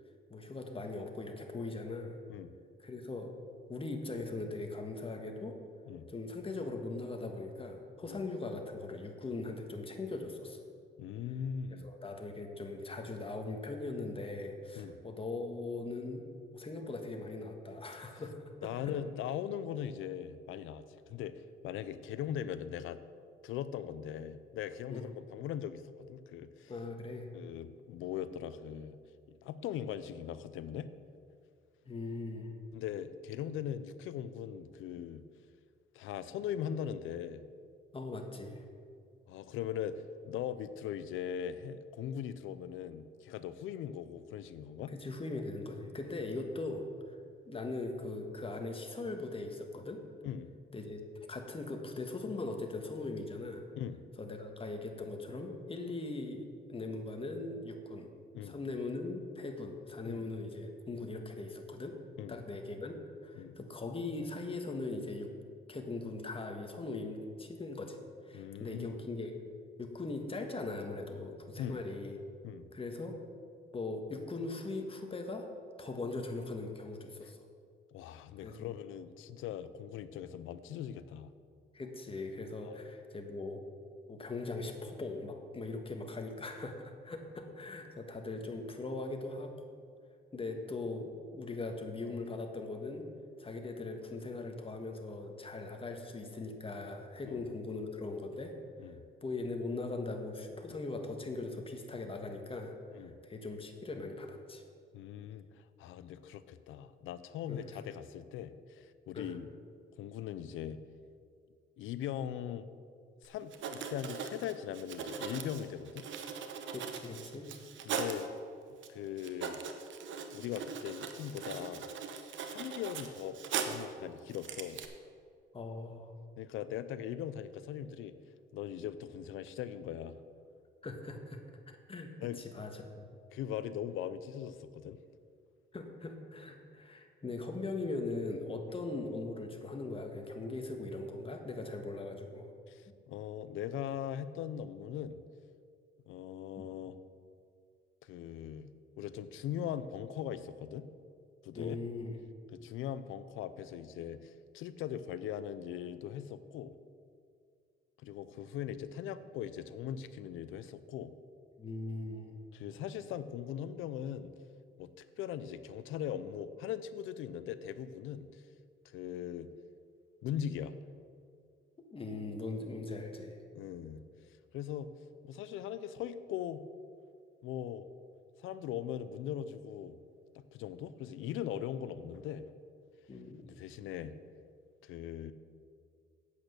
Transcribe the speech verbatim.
뭐 휴가도 많이 없고 이렇게 보이잖아. 음. 그래서 우리 입장에서는 되게 감사하게도 음. 좀 상대적으로 못 나가다 보니까 토상휴가 같은 거를 육군한테 좀 챙겨줬었어. 음. 그래서 나도 이게 좀 자주 나온 편이었는데 음. 어, 너는 생각보다 되게 많이 나왔다. 나는 나오는 거는 이제 많이 나왔지. 근데 만약에 개룡되면은 내가 들었던 건데 내가 개룡대를 음. 한번 방문한 적이 있었거든. 그, 아 그래? 그 뭐였더라 그 합동인관식인가 그것 때문에. 음. 근데 개룡대는 육해공군 그 다 선후임 한다는데. 어 맞지. 아 그러면은 너 밑으로 이제 공군이 들어오면은 걔가 너 후임인 거고 그런 식인 건가? 그치 후임이 되는 거지. 그때 이것도 나는 그, 그 안에 시설 부대에 있었거든. 음. 근데 이제 같은 그 부대 소속만 어쨌든 선후임이잖아. 음. 그래서 내가 아까 얘기했던 것처럼 일, 이 내무반은 육군, 음. 삼 내무는 해군, 사 내무는 이제 공군 이렇게 돼 있었거든. 음. 딱 네 개만. 음. 그래서 거기 사이에서는 이제 육해공군 다 선후임 치는 거지. 음. 근데 이게 웃긴 게 육군이 짧잖아 아무래도 생활이. 음. 음. 그래서 뭐 육군 후임 후배가 더 먼저 전역하는 경우도 있었어. 와 근데 그러면은 진짜 공군 입장에서 마음 찢어지겠다. 그치. 그래서 이제 뭐, 뭐 병장 십호봉 막, 막 이렇게 막 하니까 그래서 다들 좀 부러워하기도 하고. 근데 또 우리가 좀 미움을 받았던 거는 자기네들은 군 생활을 더 하면서 잘 나갈 수 있으니까 해군 공군으로 들어온 건데 음. 뭐 얘네 못 나간다고 포상휴가 더 챙겨줘서 비슷하게 나가니까 음. 되게 좀 시기를 많이 받았지. 음. 아 근데 그렇겠다. 나 처음에 음. 자대 갔을 때 우리 음. 공군은 이제 이병 삼 그때 한 세 달 지나면 이제 일병이 되거든. 근데 그 우리가 그때 육군보다 삼 개월이 더 기간이 길었어. 어. 그러니까 내가 딱 일병 다니까 선임들이 넌 이제부터 군생활 시작인 거야. 그치 맞아. 그 말이 너무 마음이 찢어졌었거든. 근데 헌병이면은 어떤 업무를 주로 하는 거야? 그냥 경계 쓰고 이런 건가? 내가 잘 몰라가지고. 어 내가 했던 업무는 어 그 우리가 좀 중요한 벙커가 있었거든 부대에. 음. 그 중요한 벙커 앞에서 이제 출입자들 관리하는 일도 했었고, 그리고 그 후에는 이제 탄약고 이제 정문 지키는 일도 했었고. 음. 그 사실상 공군 헌병은 뭐 특별한 이제 경찰의 업무 하는 친구들도 있는데 대부분은 그 문직이야. 음, 뭔지 뭔지 알지. 음. 그래서 뭐 사실 하는 게 서 있고 뭐 사람들 오면 문 열어주고 딱 그 정도? 그래서 일은 어려운 건 없는데, 음. 근데 대신에 그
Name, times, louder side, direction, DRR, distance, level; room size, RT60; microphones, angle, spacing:
voice 1, 0.3-2.2 2.8-3.3 3.7-5.6 6.1-10.6 11.8-16.2 16.5-18.3 18.6-18.7 24.9-25.1 26.7-27.3 31.9-32.6 37.9-38.7 44.9-47.1 47.5-50.0 50.7-53.7 54.2-58.1 58.4-62.0 62.3-62.9 63.2-65.3 65.7-68.0 68.2-69.4 69.8-72.2 72.7-73.2 73.7-75.5 75.8-77.4 78.4-78.7 81.7-83.6 84.1-89.5 90.3-93.1 93.4-98.6 99.2-104.6 107.5-107.7 109.1-109.4 116.7-117.5 125.5-126.1 130.8-131.4 131.9-133.1 135.7-142.5 146.6-146.7 151.5-152.2 161.6-162.4 171.9-173.4 183.1-183.4, left 3 dB, 30° left, 4 dB, 1.4 m, -40 dB
voice 2, 11.0-11.9 14.8-15.0 18.6-23.0 23.4-26.7 27.3-29.0 29.3-30.9 32.7-35.2 35.9-37.4 39.3-44.9 50.2-50.5 53.8-54.0 58.3-58.6 60.0-60.2 62.2-62.4 63.3-63.6 68.3-68.9 71.6-71.8 72.4-72.7 77.2-77.3 77.9-81.3 82.6-82.8 97.2-97.4 98.8-99.0 100.7-100.8 102.9-103.2 104.9-109.5 110.0-110.8 111.8-112.7 113.2-116.1 117.8-118.3 118.9-119.6 120.3-121.9 122.5-123.4 123.6-124.8 126.4-128.1 128.5-130.2 132.2-132.4 133.3-135.0 142.7-145.2 146.1-147.0 148.1-148.7 149.0-150.9 151.4-151.8 152.5-156.7 158.0-161.1 162.5-164.3 164.8-168.4 168.9-169.5 170.2-170.7 173.5-174.0 174.5-174.9 175.2-176.6 177.4-177.9 178.4-180.0 180.5-182.4 183.4-184.2 184.8-185.3, left 10 dB, 85° left, 14 dB, 0.5 m, -40 dB
Writing, 113.2-113.3 113.5-118.3 118.8-118.9 119.2-123.9 124.3-124.9, right 6 dB, 70° right, 1.0 m, -40 dB
8.5 x 8.1 x 6.6 m, 2.2 s
cardioid pair, 90°, 20 cm